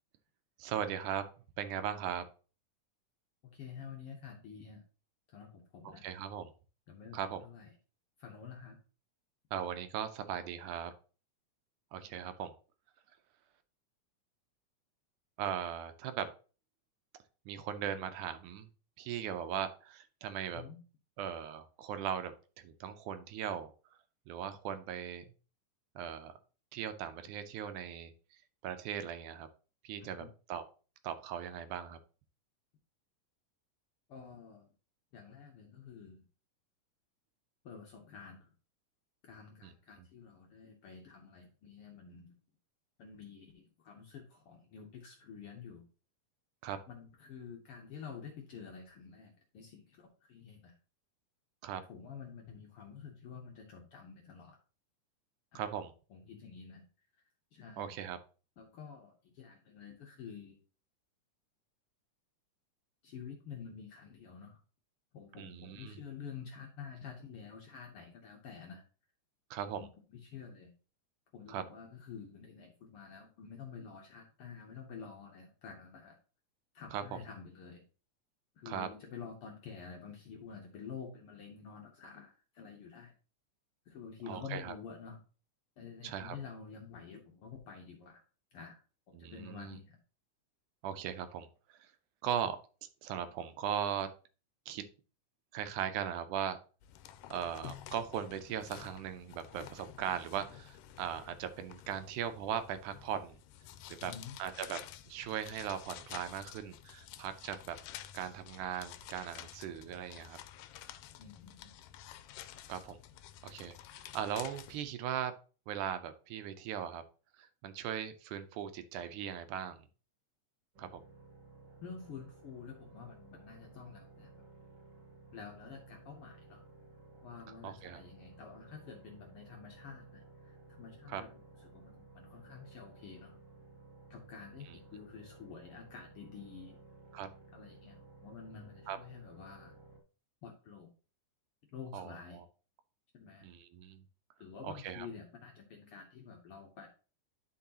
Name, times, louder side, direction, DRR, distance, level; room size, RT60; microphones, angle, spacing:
voice 1, 0.6-1.3 1.6-2.3 5.8-6.5 7.1-7.4 9.5-10.9 11.9-12.5 15.4-16.3 17.5-18.7 19.0-20.6 21.2-23.7 24.3-25.3 26.0-26.3 26.7-28.1 28.6-29.5 29.8-30.6 31.0-32.0 39.6-39.7 46.6-46.8 51.6-51.8 55.6-55.9 57.8-58.2 65.4-66.0 69.5-69.9 71.5-71.6 76.9-77.2 78.7-78.9 84.3-84.7 86.0-86.4 89.1-89.8 90.8-91.5 92.2-92.6 93.0-94.1 94.7-94.9 95.5-96.6 97.3-103.4 103.9-104.1 104.4-104.8 105.1-107.8 108.1-110.4 112.7-113.0 113.4-115.4 115.7-117.0 117.4-119.9 120.8-121.0 127.6-128.0 131.1-131.2 137.1-137.3 138.9-139.0 141.9-142.4 143.4-144.0 144.6-145.1, right 9 dB, 80° right, 10 dB, 2.0 m, -38 dB
voice 2, 3.4-4.8 5.3-6.0 6.9-7.7 8.2-8.8 12.0-12.1 20.5-20.8 30.0-30.3 34.1-34.7 35.1-36.3 37.6-38.5 39.2-42.3 43.0-45.8 46.9-50.7 51.9-54.6 55.5-55.7 56.1-56.8 57.5-57.9 58.6-60.6 63.0-64.6 65.1-68.8 69.7-70.7 71.3-76.2 76.7-77.8 78.5-83.1 83.9-85.2 85.8-88.2 88.5-88.8 89.1-90.0 104.0-104.4 111.1-111.7 121.8-124.3 125.3-126.6 127.2-131.3 131.6-133.4 134.1-136.8 137.5-139.8 140.4-140.9 141.7-142.4 143.1-143.5 144.4-146.9, left 6 dB, 65° left, 1 dB, 1.5 m, -49 dB
sound 1, 96.8-114.9, left 12 dB, 90° left, 2.1 m, -51 dB
sound 2, 120.7-140.0, right 3 dB, 45° right, 1.8 m, -56 dB
11.0 x 4.7 x 2.8 m, 0.37 s
omnidirectional pair, 3.6 m